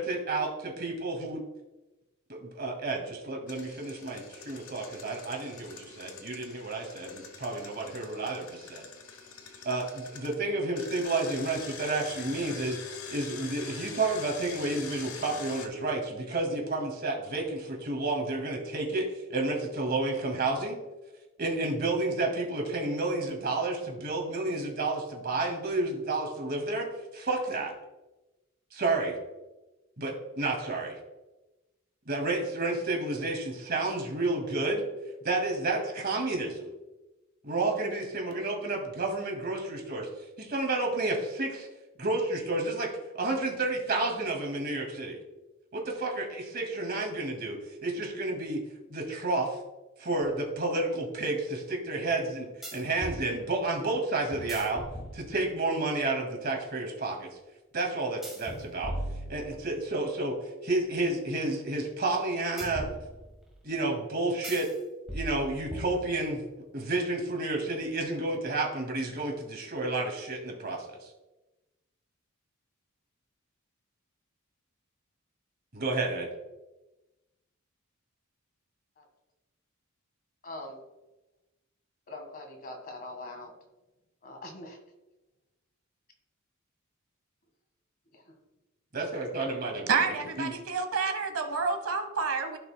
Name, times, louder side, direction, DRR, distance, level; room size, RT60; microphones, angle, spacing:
voice 1, 0.0-1.4 2.4-8.8 9.6-12.8 13.1-19.0 19.3-20.8 21.4-26.9 27.1-27.7 28.7-29.2 30.0-31.0 32.1-34.8 35.2-36.7 37.4-40.1 40.4-41.7 42.0-42.9 43.1-45.2 45.7-47.6 47.8-48.6 48.9-49.6 50.0-52.5 52.7-54.8 55.1-57.3 57.7-58.9 59.3-60.3 60.6-62.8 63.6-64.7 65.1-66.4 66.7-71.0 75.7-76.3 88.9-90.0 90.4-90.5, right 2 dB, 45° right, 1 dB, 2.1 m, -30 dB
Engine, 3.5-10.3 10.8-15.7, left 6 dB, 80° left, 1.1 m, -45 dB
sound 1, 50.2-50.3 52.6-53.2 54.3-55.6 58.2-59.9 62.6-63.6 64.4-64.8 65.1-66.4, equal, ahead, 1.9 m, -39 dB
voice 2, 80.4-80.8 82.1-83.5 84.2-84.8 88.1-88.3, left 2 dB, 40° left, 3 dB, 1.5 m, -42 dB
voice 3, 89.9-92.6, right 5 dB, 80° right, 7 dB, 1.0 m, -29 dB
15.0 x 5.9 x 2.2 m, 1.1 s
head